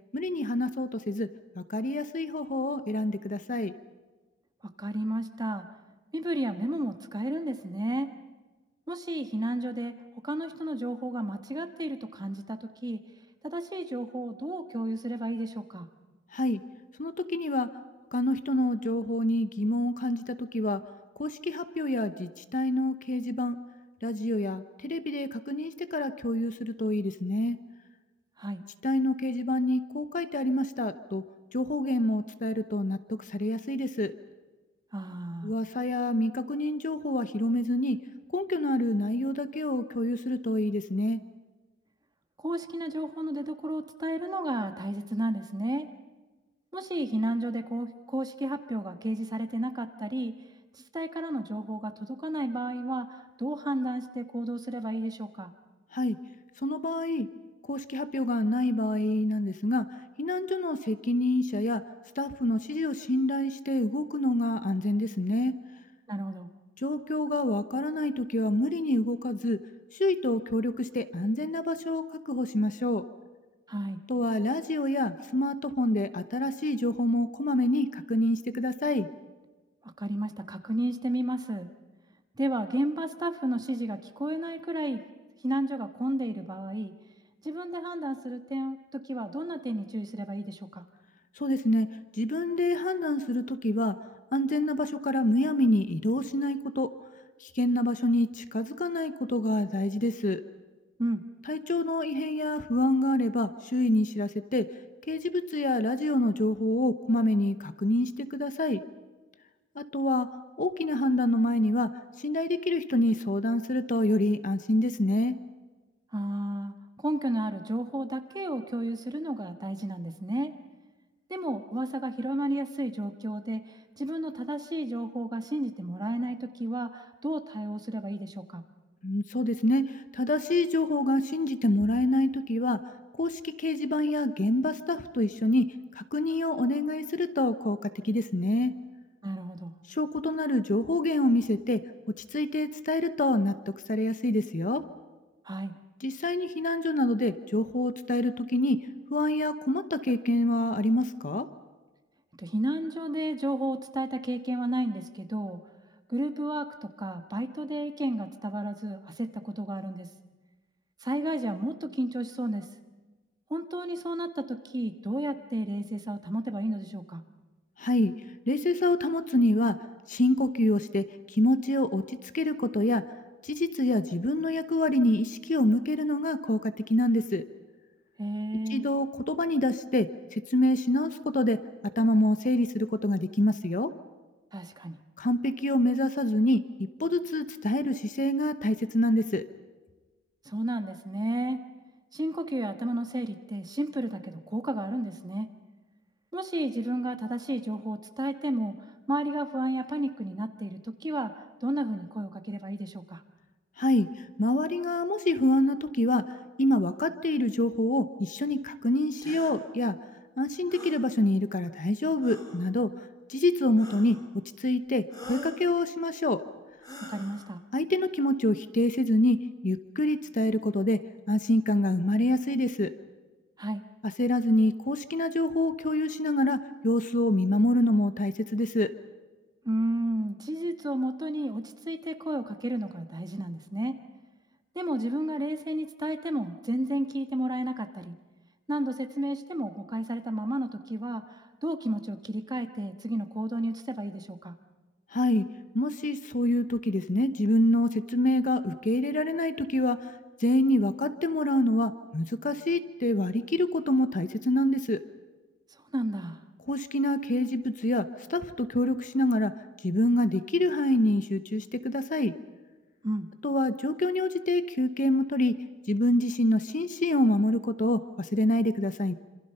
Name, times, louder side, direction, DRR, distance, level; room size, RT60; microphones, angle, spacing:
voice 1, 0.1-1.3 1.6-3.7 16.3-16.6 17.0-17.7 18.1-20.8 21.2-23.6 24.0-27.6 28.8-31.2 31.5-34.1 35.4-38.0 38.3-41.2 55.9-56.2 56.6-57.3 57.7-59.8 60.2-61.8 62.2-65.5 66.8-69.6 69.9-73.0 74.1-79.1 91.4-91.9 92.2-94.0 94.3-96.9 97.4-100.4 101.5-104.6 105.1-108.8 109.8-110.3 110.6-111.9 112.2-115.3 129.0-132.8 133.2-135.7 135.9-138.7 140.0-141.8 142.3-143.5 143.9-144.8 146.0-148.8 149.1-151.5 167.8-168.1 168.5-169.8 170.1-173.0 173.4-177.4 178.7-181.6 182.0-183.9 185.2-186.6 187.0-189.4 203.8-206.2 206.6-210.0 210.4-212.9 213.3-214.2 214.6-216.4 217.7-219.4 219.6-221.0 221.3-222.9 224.2-226.6 226.8-228.9 245.1-245.4 245.7-250.0 250.4-255.0 256.7-259.5 259.8-262.3 263.4-265.5 265.9-269.1, left 1 dB, 40° left, 13 dB, 0.9 m, -27 dB
voice 2, 4.8-5.6 6.1-8.1 8.9-9.9 10.2-13.0 13.4-15.9 28.4-28.6 34.9-35.5 42.4-45.9 46.7-50.3 50.7-55.5 66.1-66.5 73.7-74.0 79.8-81.7 82.4-85.0 85.4-86.9 87.4-90.8 101.0-101.2 116.1-120.5 121.3-128.6 139.2-139.7 145.4-145.7 152.4-155.6 156.1-160.1 161.0-162.7 163.5-167.2 178.2-178.8 184.5-185.0 190.4-191.6 192.1-195.5 196.3-198.8 199.1-203.2 217.1-217.6 223.6-223.8 229.6-234.0 234.7-238.1 238.7-244.5 255.9-256.4 263.0-263.3, right 1 dB, 20° right, 8 dB, 1.4 m, -32 dB
sound 1, 209.2-209.6 210.7-211.0 212.2-212.7 213.8-214.3 215.1-215.6 216.8-217.5, left 1 dB, 20° left, 2.7 m, -44 dB
27.0 x 26.5 x 5.6 m, 1.2 s
head